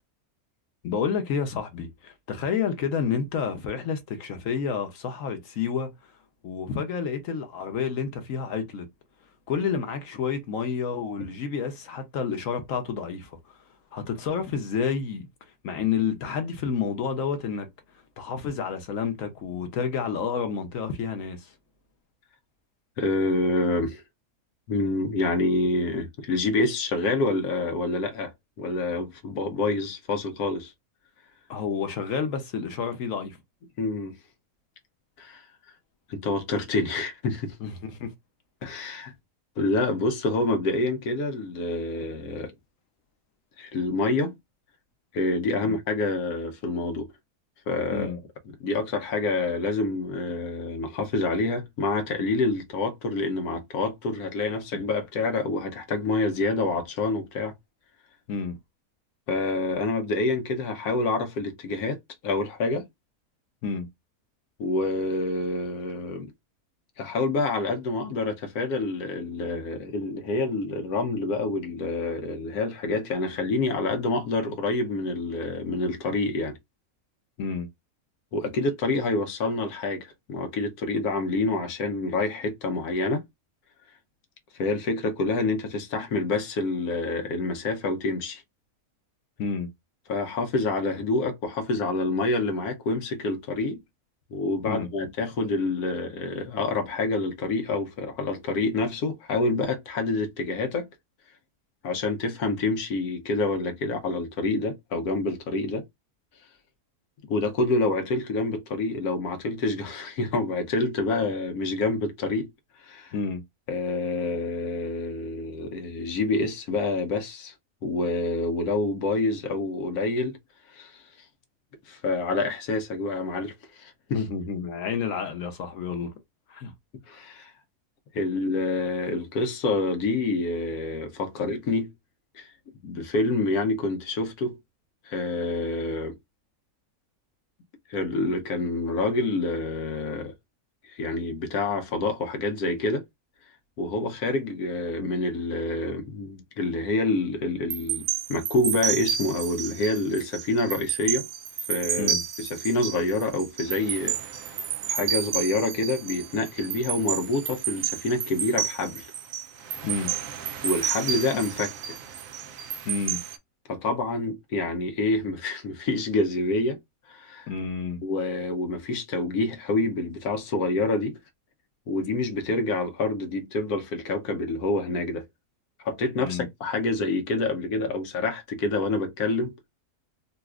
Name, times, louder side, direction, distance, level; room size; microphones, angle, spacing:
voice 1, 0.8-5.9 6.4-8.8 9.5-13.4 13.9-15.3 15.6-17.7 18.2-21.5 31.5-33.4 37.6-38.1 45.6-45.8 47.9-48.2 58.3-58.5 63.6-63.9 77.4-77.7 89.4-89.7 94.7-94.9 113.1-113.4 124.1-126.1 126.5-126.7 152.0-152.2 159.8-160.1 162.8-163.2 167.5-168.0 176.2-176.5, left 6 dB, 70° left, 1.0 m, -29 dB
voice 2, 23.0-24.0 24.7-28.3 28.6-30.7 33.8-34.2 35.2-35.4 36.1-37.6 38.6-39.1 39.6-42.5 43.6-44.4 45.1-47.1 47.7-48.1 48.6-57.5 59.3-62.9 64.6-66.3 67.0-76.6 78.3-83.2 84.6-88.4 90.1-93.8 94.3-100.9 101.8-105.8 107.3-112.5 112.8-113.1 113.7-117.5 117.8-120.4 120.7-121.0 121.9-124.2 127.1-127.5 128.1-131.9 132.3-132.5 132.8-134.6 135.1-136.1 137.9-140.3 140.8-143.0 143.8-148.0 148.3-151.3 151.7-154.2 154.9-159.1 160.6-162.0 163.7-166.8 167.1-167.5 168.0-171.2 171.9-175.2 175.8-179.5, left 2 dB, 85° left, 1.3 m, -27 dB
sound 1, 147.7-163.4, right 9 dB, 70° right, 0.9 m, -31 dB
4.0 x 2.3 x 2.3 m
omnidirectional pair, 1.5 m